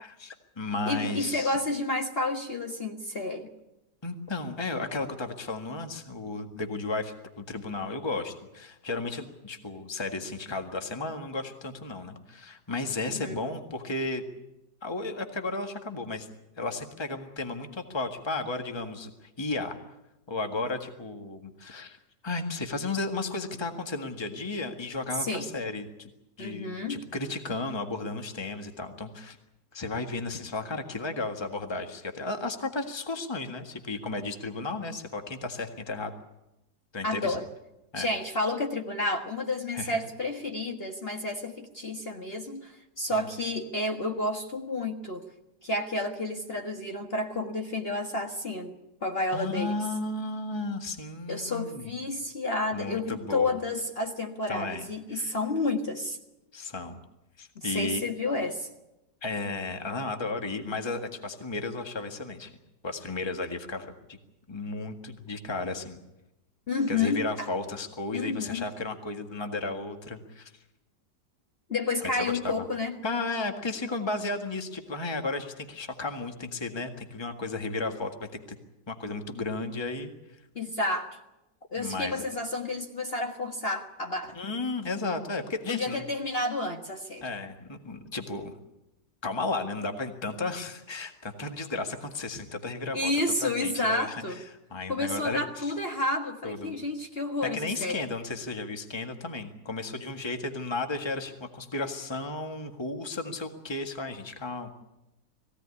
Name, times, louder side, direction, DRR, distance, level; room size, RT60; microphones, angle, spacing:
voice 1, 0.0-1.6 4.0-14.2 14.8-16.3 16.6-19.8 20.3-22.0 22.2-26.1 26.4-29.4 29.7-36.1 36.9-37.4 37.9-38.1 39.7-40.0 43.1-43.3 49.3-51.9 52.7-53.6 54.5-55.4 56.5-57.0 57.4-58.0 59.2-62.5 62.8-64.2 64.5-66.0 66.9-70.5 72.0-72.6 73.0-78.3 78.9-80.1 81.8-82.2 84.3-86.0 87.2-88.5 89.2-93.1 93.4-94.4 94.7-95.7 96.4-96.8 97.4-104.7, left 3 dB, 15° left, 5 dB, 1.7 m, -34 dB
voice 2, 0.9-3.5 13.1-13.4 25.2-25.5 26.4-27.0 37.0-37.4 38.0-45.2 45.6-48.7 49.0-49.7 51.3-56.2 57.6-58.7 66.7-67.3 68.1-68.6 71.7-73.0 80.6-81.2 81.7-84.3 85.7-87.2 92.9-94.4 94.9-98.0, left 2 dB, 35° left, 2 dB, 1.7 m, -30 dB
22.0 x 16.5 x 9.8 m, 0.94 s
omnidirectional pair, 1.9 m